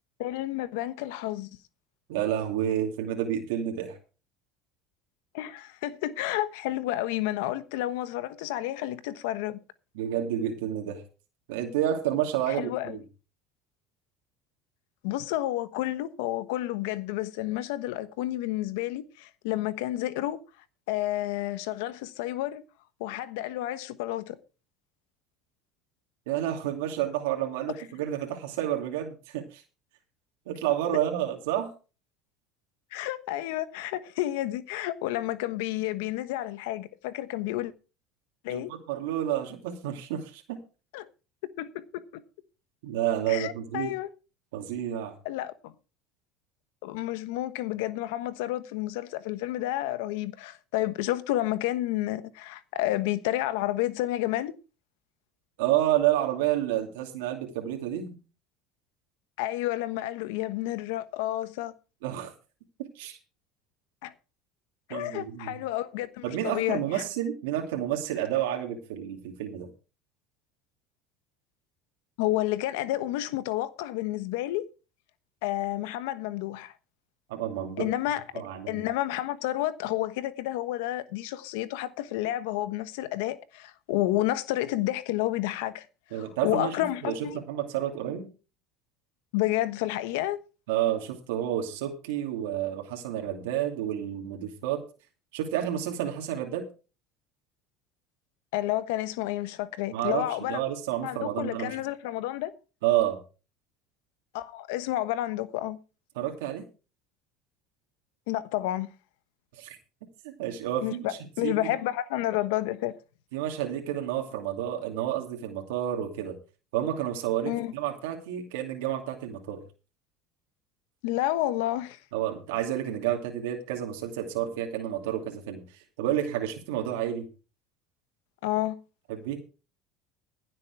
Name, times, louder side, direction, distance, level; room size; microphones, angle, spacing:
voice 1, 0.2-1.5 5.3-9.6 12.5-13.0 15.0-20.4 20.9-22.6 23.0-24.4 32.9-37.7 38.4-38.7 40.9-41.1 41.6-42.0 43.3-44.1 45.2-45.7 46.8-54.6 59.4-61.7 64.0-64.1 64.9-67.0 72.2-74.7 75.4-76.7 77.8-78.2 78.7-85.9 86.1-87.4 89.3-90.4 98.5-100.6 101.0-102.5 104.3-105.8 108.3-108.9 110.8-113.0 117.5-117.7 121.0-122.0 128.4-128.8, left 15 dB, 80° left, 1.2 m, -30 dB
voice 2, 2.1-4.0 9.9-11.0 11.5-13.0 26.3-29.6 30.5-31.7 38.5-40.6 42.8-43.9 44.5-45.1 55.6-58.2 62.0-62.3 62.9-63.2 64.9-65.6 66.2-69.7 77.3-77.9 78.3-78.8 86.1-87.1 87.5-88.3 90.7-94.8 95.3-96.6 99.9-101.8 102.8-103.2 106.2-106.6 109.6-109.8 110.2-111.5 113.3-116.4 116.7-119.6 122.1-125.6 126.0-127.2 129.1-129.4, right 11 dB, 85° right, 2.6 m, -30 dB
15.5 x 7.7 x 4.7 m
supercardioid pair, 110°, 0 cm